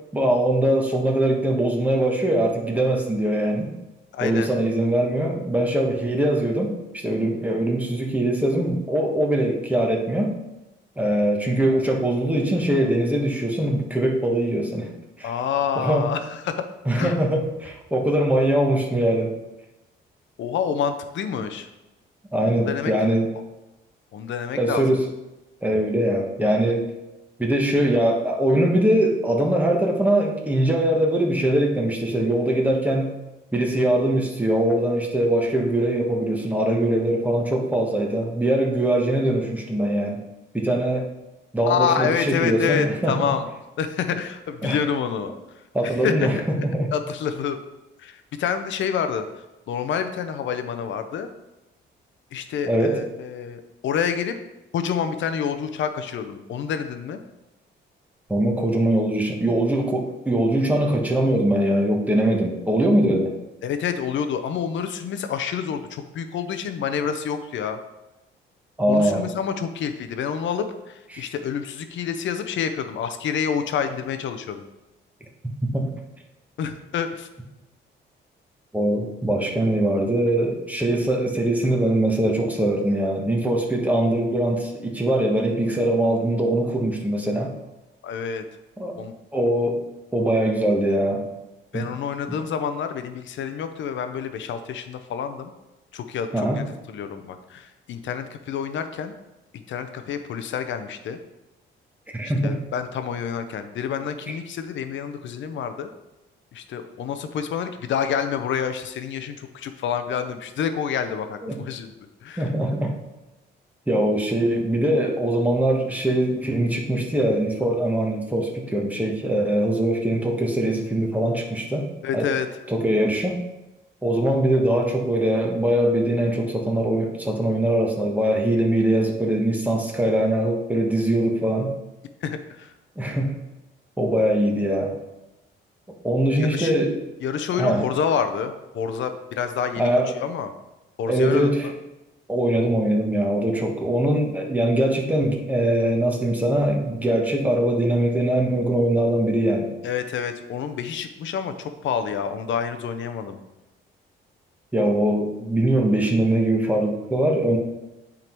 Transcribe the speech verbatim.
Ba- Onda sonuna kadar gittiğinde bozulmaya başlıyor ya, artık gidemezsin diyor yani. Oyun sana Aynen. izin vermiyor. Ben şu an hile yazıyordum. İşte ölüm, ya ölümsüzlük hilesi yazıyorum. O, o bile kâr etmiyor. Ee, çünkü uçak bozulduğu için şeye, denize düşüyorsun. Köpek balığı yiyor seni. Aa. O kadar manyağı olmuştum yani. Oha, o mantıklıymış. Onu Aynen denemek yani, onu denemek ya lazım. söylüyorsun. E, öyle ya. Yani bir de şu ya, oyunun bir de adamlar her tarafına ince ayarda böyle bir şeyler eklemişti. İşte yolda giderken birisi yardım istiyor. Oradan işte başka bir görev yapabiliyorsun. Ara görevleri falan çok fazlaydı. Bir ara güvercine dönüşmüştüm ben yani. Bir tane dağın Aa, başına bir evet şey evet gidiyorsun. evet, tamam. Biliyorum onu. Hatırladın mı? Hatırladım. Bir tane de şey vardı. Normal bir tane havalimanı vardı. İşte Evet. eee, oraya gelip kocaman bir tane yolcu uçağı kaçırıyordum. Onu denedin mi? Ama kocaman yolcu, yolcu, yolcu uçağını kaçıramıyordum ben ya. Yok, denemedim. Oluyor muydu öyle? Evet evet, oluyordu ama onları sürmesi aşırı zordu. Çok büyük olduğu için manevrası yoktu ya. Onu sürmesi Aa. ama çok keyifliydi. Ben onu alıp işte ölümsüzlük hilesi yazıp şey yapıyordum. Askeriye o uçağı indirmeye çalışıyordum. O başka ne vardı? Şey se- serisini ben mesela çok severdim ya. Need for Speed Underground iki var ya, ben ilk bilgisayarımı aldığımda onu kurmuştum mesela. Evet. On- O o baya güzeldi ya. Ben onu oynadığım zamanlar benim bilgisayarım yoktu ve ben böyle beş altı yaşında falandım. Çok iyi, çok net Ha? hatırlıyorum bak. İnternet kafede oynarken internet kafeye polisler gelmişti. İşte ben tam oyun oynarken. Biri benden kimlik istedi. Benim de yanımda kuzenim vardı. İşte ondan sonra polis bana dedi ki bir daha gelme buraya, işte senin yaşın çok küçük falan filan demiş. Direkt o geldi bak aklıma şimdi. Ya o şey, bir de o zamanlar şey filmi çıkmıştı ya, Need for, aman Need for Speed diyorum, şey e, Hızlı ve Öfke'nin Tokyo serisi filmi falan çıkmıştı. Evet E, evet. Tokyo yarışı. O zaman bir de daha çok böyle bayağı, bildiğin en çok satanlar oyun, satan oyunlar arasında bayağı hile miyle yazıp böyle Nissan Skyline'ı alıp böyle diziyorduk falan. O bayağı iyiydi ya. Onun dışında Yarış işte, yarış oyunu ha, Forza vardı. Forza biraz daha yeni e, geçiyor ama Forza'yı evet evet, oynadın mı? oynadım oynadım ya, o da çok, onun yani gerçekten e, nasıl diyeyim sana, gerçek araba dinamiklerine en uygun oyunlardan biri yani. Evet evet. Onun beşi çıkmış ama çok pahalı ya. Onu daha henüz oynayamadım. Ya o, bilmiyorum beşinde ne gibi farklılıkları var.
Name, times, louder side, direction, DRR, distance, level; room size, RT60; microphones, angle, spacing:
voice 1, 0.1-3.7 4.2-10.3 11.0-14.9 15.2-15.3 15.8-16.1 16.8-19.3 22.3-23.3 24.6-25.0 25.6-26.9 27.4-33.1 33.5-40.2 40.5-41.1 41.5-43.3 44.6-44.8 45.7-46.9 52.7-53.0 58.3-63.3 68.8-69.3 71.1-71.3 75.6-75.9 78.7-87.5 88.8-89.0 89.3-89.8 90.1-91.2 91.7-91.9 92.3-92.4 96.3-96.6 102.1-102.5 111.4-111.5 112.4-112.9 113.9-121.9 122.1-122.3 122.7-123.4 124.0-131.7 133.0-133.3 134.0-134.9 136.0-137.0 137.6-137.9 139.8-140.1 141.1-141.7 142.3-149.7 154.7-157.6, right 1 dB, 10° right, 0 dB, 1.4 m, -22 dB
voice 2, 4.1-4.5 15.2-16.7 17.0-17.2 20.4-21.7 22.7-22.9 24.1-24.8 41.7-43.5 43.8-45.3 45.8-46.3 46.9-47.6 48.0-49.2 49.7-51.3 52.3-54.4 54.7-57.2 63.6-67.8 68.9-74.6 76.6-77.3 88.0-88.4 89.0-89.1 91.7-95.5 95.9-99.1 99.5-101.2 102.2-105.9 106.5-111.9 112.2-112.5 122.0-122.5 132.2-132.7 136.4-136.7 137.2-139.9 140.1-140.5 141.0-141.7 149.8-153.4, left 7 dB, 70° left, 9 dB, 0.8 m, -28 dB
9.0 x 3.9 x 4.6 m, 0.99 s
cardioid pair, 90°, 20 cm